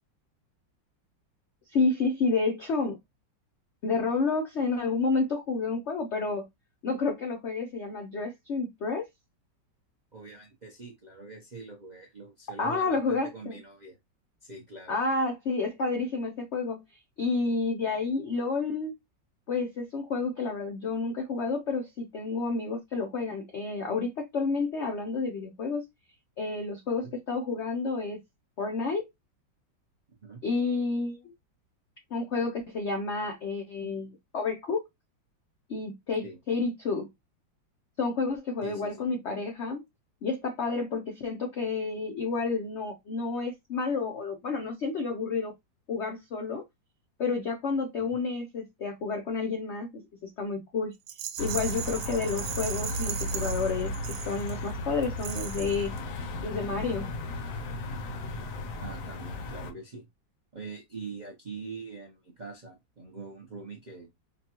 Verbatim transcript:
Sí, sí, sí, de hecho, de Roblox en algún momento jugué un juego, pero no creo que lo juegue, se llama Dress to Impress. Obviamente sí, claro que sí, lo jugué, lo suelo jugar Ah, lo bastante con mi jugaste. novia. Sí, claro. Ah, sí, es padrísimo ese juego. Y de ahí, LOL, pues es un juego que la verdad yo nunca he jugado, pero sí tengo amigos que lo juegan. Eh, ahorita actualmente, hablando de videojuegos, eh, los juegos que he estado jugando es Fortnite Ujú. y un juego que se llama eh, Overcooked y Take Sí, Two. Son juegos que juego sí, sí, igual con sí. mi pareja y está padre porque siento que igual no, no es malo, o bueno, no siento yo aburrido jugar solo, pero ya cuando te Ujú. unes este, a jugar con alguien más, es- eso está muy cool. Igual yo creo que de los juegos multijugadores que son los más padres son los de los de Mario. Ah, también, claro que sí. Oye, y aquí en mi casa tengo un roomie que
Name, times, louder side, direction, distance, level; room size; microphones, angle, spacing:
voice 1, 1.7-3.0 3.8-6.5 6.8-9.1 12.6-13.6 14.9-16.8 17.2-18.9 19.5-25.8 26.4-28.2 28.6-29.1 30.4-31.2 32.1-34.8 35.7-37.1 38.0-39.8 40.2-45.5 45.9-46.6 47.2-50.9 51.4-55.9 56.4-57.1, left 4 dB, 80° left, 0.6 m, -30 dB
voice 2, 10.1-14.0 14.4-15.0 27.0-27.1 30.2-30.4 36.2-36.4 38.6-39.1 48.0-48.2 58.8-60.1 60.5-64.1, right 4 dB, 50° right, 0.5 m, -43 dB
Rattle, 51.1-54.7 55.2-55.9, right 10 dB, 70° right, 1.0 m, -38 dB
sound 1, 51.4-59.7, left 1 dB, 60° left, 0.9 m, -35 dB
5.0 x 2.2 x 2.9 m
omnidirectional pair, 2.0 m